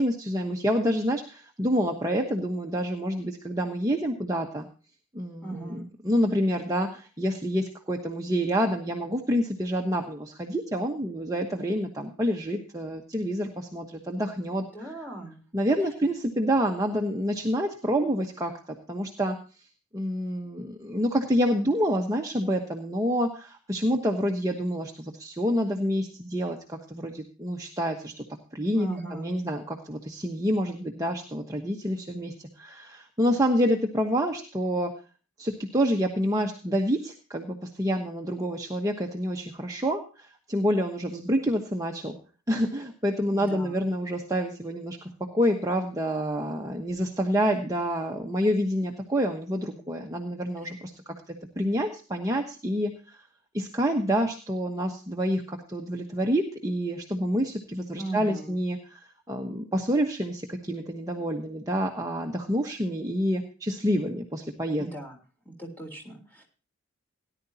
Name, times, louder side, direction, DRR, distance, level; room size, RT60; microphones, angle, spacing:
voice 1, 0.0-4.7 5.1-14.9 15.5-18.5 18.9-19.4 19.9-28.2 28.5-34.9 35.4-42.1 42.5-45.0 45.3-53.2 53.5-64.9, equal, 15° right, 1 dB, 1.1 m, -28 dB
voice 2, 5.4-5.9 14.7-15.4 28.8-29.4 43.3-43.8 58.0-58.6 64.8-65.2 65.5-66.4, right 2 dB, 10° left, 2 dB, 3.7 m, -37 dB
18.0 x 11.0 x 2.8 m, 0.36 s
head